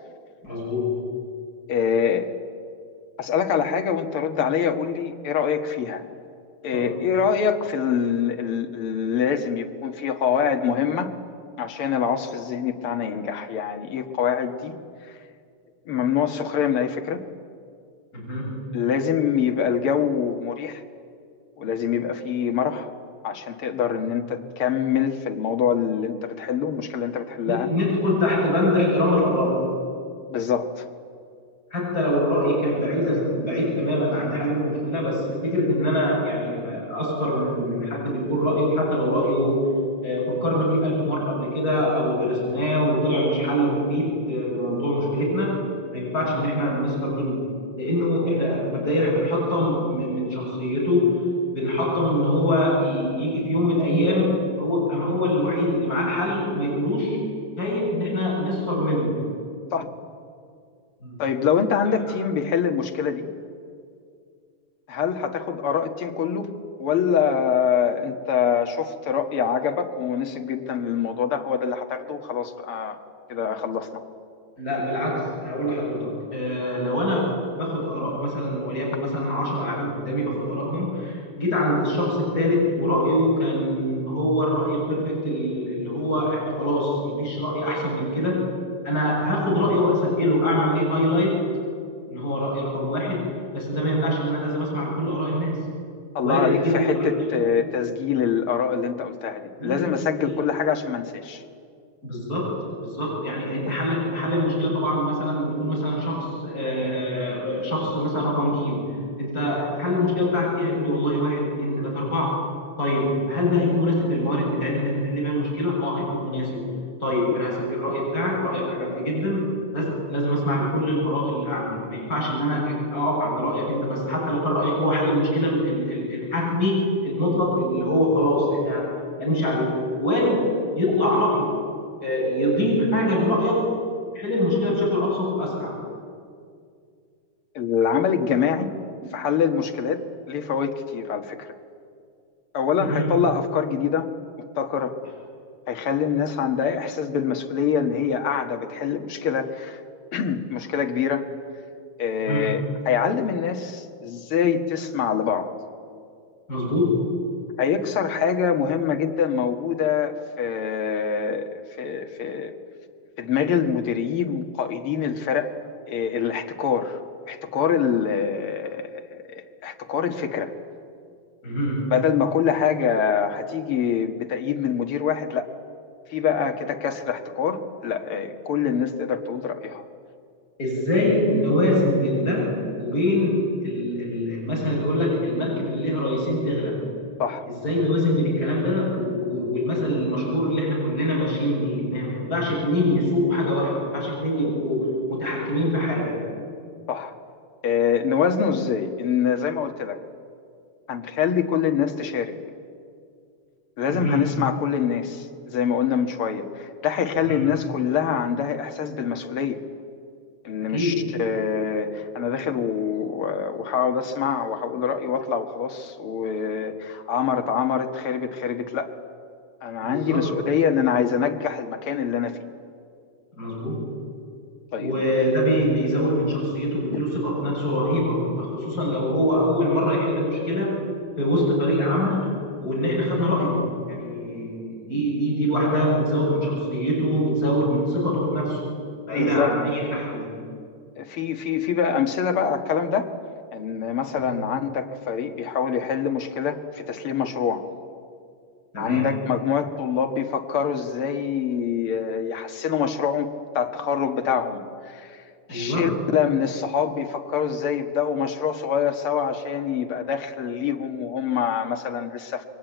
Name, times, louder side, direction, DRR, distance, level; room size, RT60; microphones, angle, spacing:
voice 1, 0.4-1.1 6.7-6.9 18.1-18.6 27.4-29.7 31.7-39.7 40.0-47.4 47.8-51.2 51.5-57.2 57.6-59.2 61.0-61.2 74.6-88.5 88.8-91.4 92.1-93.3 93.5-95.6 96.2-97.5 99.6-99.9 100.2-100.4 102.0-108.8 109.2-112.4 112.8-116.6 117.0-128.9 129.2-129.7 130.0-130.5 130.8-131.5 132.0-133.6 134.1-135.7 142.8-143.1 152.2-152.5 156.5-157.2 171.4-171.9 180.6-186.8 187.5-196.2 203.9-204.3 207.3-207.4 210.7-211.1 219.8-220.3 223.4-224.0 224.8-230.8 231.2-232.3 232.6-238.7 239.1-240.4 244.3-244.5 248.7-249.1 255.5-255.9, left 1 dB, 25° left, -3 dB, 7.9 m, -24 dB
voice 2, 1.7-2.3 3.2-6.0 6.6-11.1 11.6-14.8 15.9-17.2 18.7-20.8 21.6-22.9 23.2-27.7 30.3-30.9 59.7-59.9 61.2-63.3 64.9-66.5 66.8-73.0 73.3-74.0 96.2-101.4 137.6-138.8 139.1-140.0 140.3-141.5 142.5-144.1 144.6-145.0 145.7-149.8 150.1-151.3 152.0-155.5 157.6-162.5 163.2-165.5 165.9-167.0 167.3-170.5 171.9-175.5 176.1-179.8 187.2-187.5 196.9-197.1 197.6-200.0 200.9-202.3 203.8-209.6 210.4-210.9 211.2-218.9 219.6-222.4 224.7-225.0 226.9-227.0 239.1-239.5 241.0-243.1 243.5-247.7 248.8-253.3 253.5-255.2 255.5-262.4, left 7 dB, 50° left, 5 dB, 2.1 m, -25 dB
28.0 x 23.0 x 9.2 m, 2.3 s
omnidirectional pair, 3.7 m